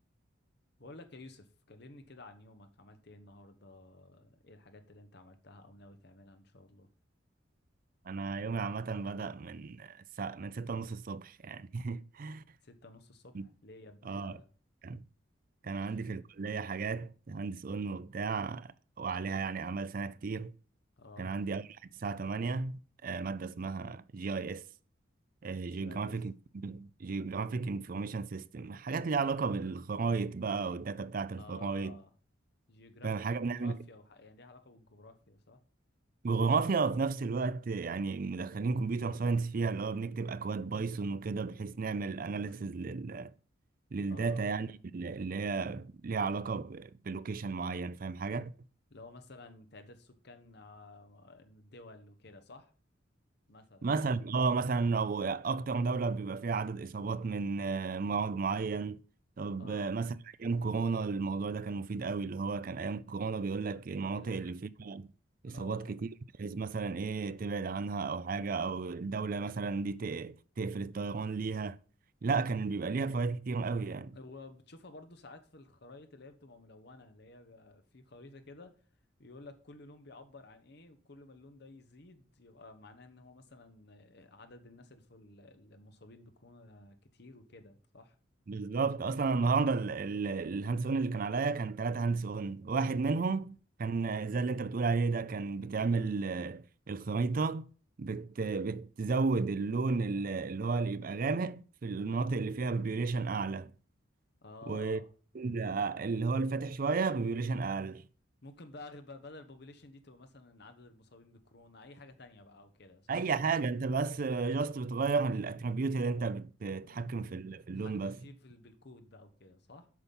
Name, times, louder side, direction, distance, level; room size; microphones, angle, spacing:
voice 1, 0.8-6.9 12.6-14.5 15.6-16.0 21.0-21.3 25.7-26.2 31.4-32.1 32.7-35.6 44.1-44.4 48.9-52.7 53.5-54.0 59.6-59.9 64.1-64.5 65.5-65.9 74.1-78.8 79.2-88.2 104.4-105.1 108.4-113.2 116.8-117.2 117.7-119.9, left 2 dB, 60° left, 1.1 m, -53 dB
voice 2, 8.1-12.4 13.3-13.4 14.1-14.4 14.8-15.0 15.6-18.7 19.0-20.5 21.2-24.7 25.4-32.0 33.0-33.8 36.2-43.3 43.9-48.5 53.8-59.0 59.4-65.1 65.4-66.1 66.4-71.8 72.2-74.2 88.5-97.7 98.0-103.7 104.7-105.0 105.4-108.0 113.1-118.2, right 4 dB, 45° right, 0.4 m, -33 dB
8.1 x 5.7 x 5.4 m
head